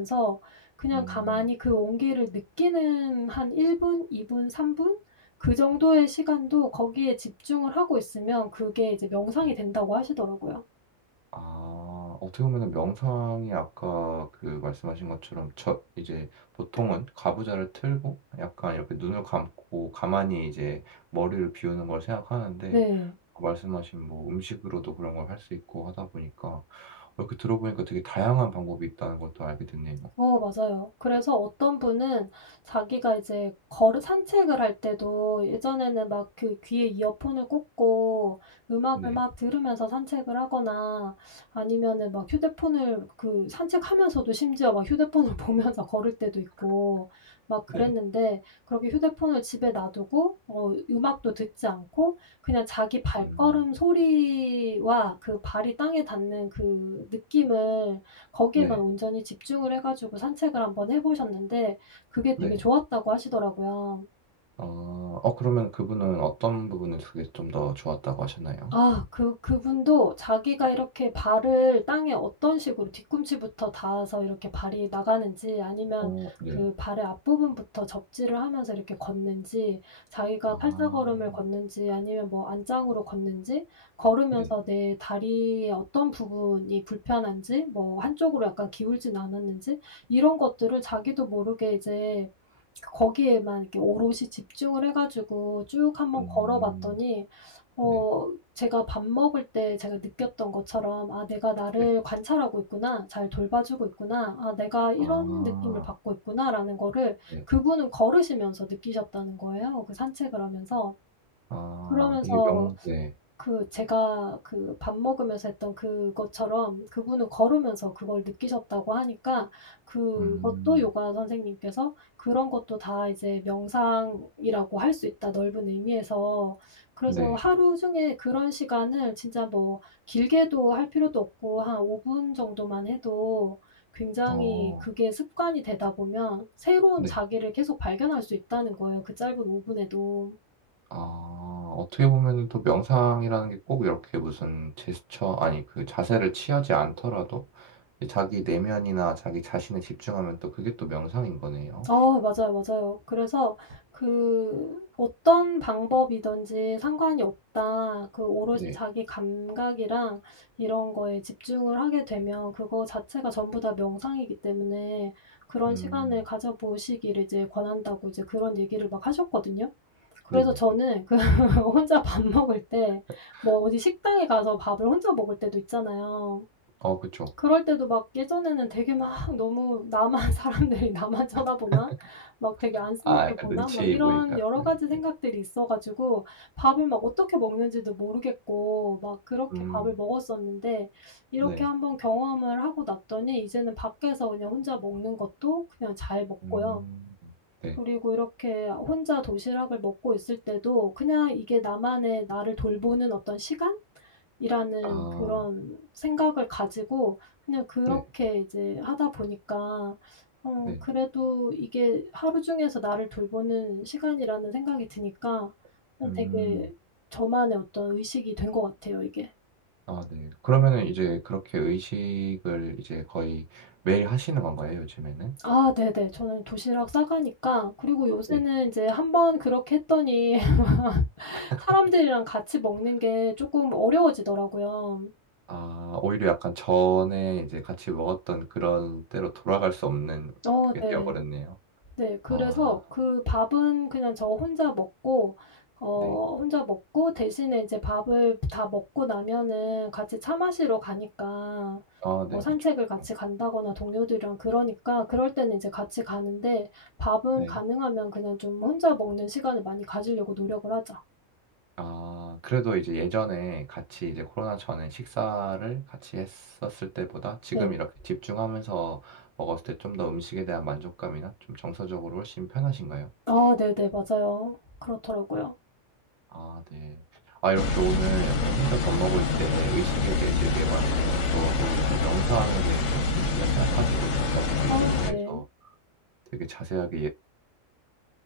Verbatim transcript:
그래서 그냥 음. 가만히 그 온기를 느끼는 한 일 분, 이 분, 삼 분 그 정도의 시간도 거기에 집중을 하고 있으면 그게 이제 명상이 된다고 하시더라고요. 아 어떻게 보면은 명상이 아까 그 말씀하신 것처럼 저 이제 보통은 가부좌를 틀고 약간 이렇게 눈을 감고 가만히 이제 머리를 비우는 걸 생각하는데 네. 말씀하신 뭐 음식으로도 그런 걸 할 수 있고 하다 보니까 이렇게 들어보니까 되게 다양한 방법이 있다는 걸 또 알게 됐네요. 어 맞아요. 그래서 어떤 분은 자기가 이제 걸을 산책을 할 때도 예전에는 막 그 귀에 이어폰을 꽂고 음악을 네. 막 들으면서 산책을 하거나 아니면은 막 휴대폰을 그 산책하면서도 심지어 막 휴대폰을 보면서 걸을 때도 있고 막 네. 그랬는데 그렇게 휴대폰을 집에 놔두고 어 음악도 듣지 않고 그냥 자기 음. 발걸음 소리와 그 발이 땅에 닿는 그 느낌을 거기에만 네. 온전히 집중을 해 가지고 산책을 한번 해 보셨는데 그게 되게 네. 좋았다고 하시더라고요. 아. 어 그러면 그분은 어떤 부분에서 그게 좀 더 좋았다고 하셨나요? 아 그 그분도 자기가 이렇게 발을 땅에 어떤 식으로 뒤꿈치부터 닿아서 이렇게 발이 나가는지 아니면 어 네. 그 발의 앞부분부터 접지를 하면서 이렇게 걷는지 자기가 팔자걸음을 아. 걷는지 아니면 뭐 안장으로 걷는지 네. 걸으면서 내 다리의 어떤 부분이 불편한지 뭐 한쪽으로 약간 기울진 않았는지 이런 것들을 자기도 모르게 이제 거기에만 이렇게 오롯이 집중을 해 가지고 쭉 한번 걸어 음. 봤더니 네. 어 제가 밥 먹을 때 제가 느꼈던 것처럼 '아 내가 네. 나를 관찰하고 있구나. 잘 돌봐주고 있구나. 아 내가 이런 느낌을 아. 받고 있구나.'라는 거를 네. 그분은 걸으시면서 느끼셨다는 거예요, 그 산책을 하면서. 아 이게 그러면서 명 네. 그 제가 그 밥 먹으면서 했던 그것처럼 그분은 걸으면서 그걸 느끼셨다고 하니까 그것도 음. 요가 선생님께서 "그런 것도 다 이제 명상이라고 할 수 있다, 넓은 의미에서." 그래서 네. 하루 중에 그런 시간을 진짜 뭐 길게도 할 필요도 없고 한 오 분 정도만 해도 굉장히 어. 그게 습관이 되다 보면 새로운 네. 자기를 계속 발견할 수 있다는 거예요, 그 짧은 오 분에도. 아 어떻게 보면은 또 명상이라는 게 꼭 이렇게 무슨 제스처 아니 그 자세를 취하지 않더라도 이 자기 내면이나 자기 자신에 집중하면 또 그게 또 명상인 거네요. 어 맞아요, 맞아요. 그래서 그 "어떤 방법이든지 상관이 없다. 그 오로지 네. 자기 감각이랑 이런 거에 집중을 하게 되면 그거 자체가 전부 다 명상이기 때문에 그런 시간을 음. 가져 보시기를 이제 권한다."고 이제 그런 얘기를 막 하셨거든요. 그래서 네네. 저는 그 혼자 밥 먹을 때 뭐 어디 식당에 가서 밥을 혼자 먹을 때도 있잖아요. 어 그쵸. 그럴 때도 막 예전에는 되게 막 너무 나만 사람들이 나만 쳐다보나? 막 되게 아 안쓰럽게 약간 보나? 막 눈치 이런 보일까? 여러 네. 가지 생각들이 있어 가지고 밥을 막 어떻게 먹는지도 모르겠고 막 그렇게 밥을 음. 먹었었는데 이렇게 네. 한번 경험을 하고 났더니 이제는 밖에서 그냥 혼자 먹는 것도 그냥 잘 먹고요. 음. 네. 그리고 이렇게 혼자 도시락을 먹고 있을 때도 그냥 이게 나만의 나를 돌보는 어떤 시간이라는 아. 그런 생각을 가지고 그냥 네. 그렇게 이제 하다 보니까 어 네. 그래도 이게 하루 중에서 나를 돌보는 시간이라는 생각이 드니까 어 음. 되게 저만의 어떤 의식이 된 것 같아요, 이게. 아 네. 그러면은 이제 그렇게 의식을 이제 거의 매일 하시는 건가요, 요즘에는? 아 네네. 저는 도시락 싸 가니까 그리고 네. 요새는 이제 한 번 그렇게 했더니 사람들이랑 같이 먹는 게 쪼끔 어려워지더라고요. 아 오히려 약간 전에 이제 같이 먹었던 그런 때로 돌아갈 수 없는 어 그게 되어 네. 버렸네요. 네. 아. 그래서 그 밥은 그냥 저 혼자 먹고 네. 어 혼자 먹고 대신에 이제 밥을 다 먹고 나면은 같이 차 마시러 가니까 아 뭐 네. 그쵸, 산책을 그쵸. 같이 간다거나 동료들이랑 그러니까 그럴 때는 이제 같이 가는데 밥은 네. 가능하면 그냥 좀 혼자 먹는 시간을 많이 가지려고 노력을 하죠. 아 그래도 이제 예전에 같이 이제 코로나 전에 식사를 같이 했었을 때보다 지금 네. 이렇게 집중하면서 먹었을 때 좀 더 음식에 대한 만족감이나 좀 정서적으로 훨씬 편하신가요? 아 네네. 맞아요. 그렇더라고요. 아 네. 아 이렇게 오늘 혼자 밥 먹을 때 의식에 대해서 얘기해 봤는데요. 저도 명상에 대해서 좀 제가 생각하지도 못했던 아 부분들에 네. 대해서 되게 자세하게 예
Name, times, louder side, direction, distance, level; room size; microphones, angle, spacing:
voice 1, 0.0-5.0 5.4-10.6 22.7-23.2 30.2-48.4 48.7-52.1 52.4-64.0 68.7-76.1 76.5-92.3 92.9-110.9 111.9-112.7 113.4-121.9 122.2-126.5 127.0-129.8 130.1-133.5 133.9-140.4 151.8-165.1 165.5-169.7 170.3-176.4 177.4-181.9 182.4-183.2 183.4-196.8 197.8-203.8 204.4-207.1 207.5-210.0 210.4-215.5 216.0-216.7 217.1-219.3 225.4-235.1 240.4-241.2 242.0-245.5 245.8-251.8 252.3-261.0 267.5-267.7 273.3-274.6 274.8-275.5 284.7-285.4, left 3 dB, 35° left, 0.5 m, -26 dB
voice 2, 0.9-1.5 9.4-9.5 11.4-22.8 23.4-30.1 38.9-39.2 47.7-47.9 53.2-53.6 58.6-58.8 62.4-62.6 64.6-68.8 76.0-76.7 80.5-81.4 84.4-84.5 96.2-97.0 97.9-98.0 101.8-101.9 105.0-105.9 107.3-107.4 111.5-113.1 120.2-120.9 127.1-127.4 134.3-134.8 137.0-137.1 140.9-151.9 158.5-158.8 165.6-166.2 170.3-170.5 173.3-173.5 176.8-177.3 181.7-181.8 183.1-185.0 189.5-189.9 191.4-191.6 196.4-197.3 197.6-197.8 204.8-205.5 207.9-208.0 210.6-210.8 216.0-216.7 219.9-225.4 228.3-228.4 231.5-231.7 235.5-240.3 240.9-241.6 242.3-242.8 246.0-246.1 252.0-252.4 257.4-257.6 261.8-273.1 276.3-277.0 277.3-285.4 286.3-287.1, right 6 dB, 60° right, 0.9 m, -30 dB
sound 1, 277.6-285.1, left 4 dB, 75° left, 1.0 m, -25 dB
2.8 x 2.4 x 2.4 m
omnidirectional pair, 1.4 m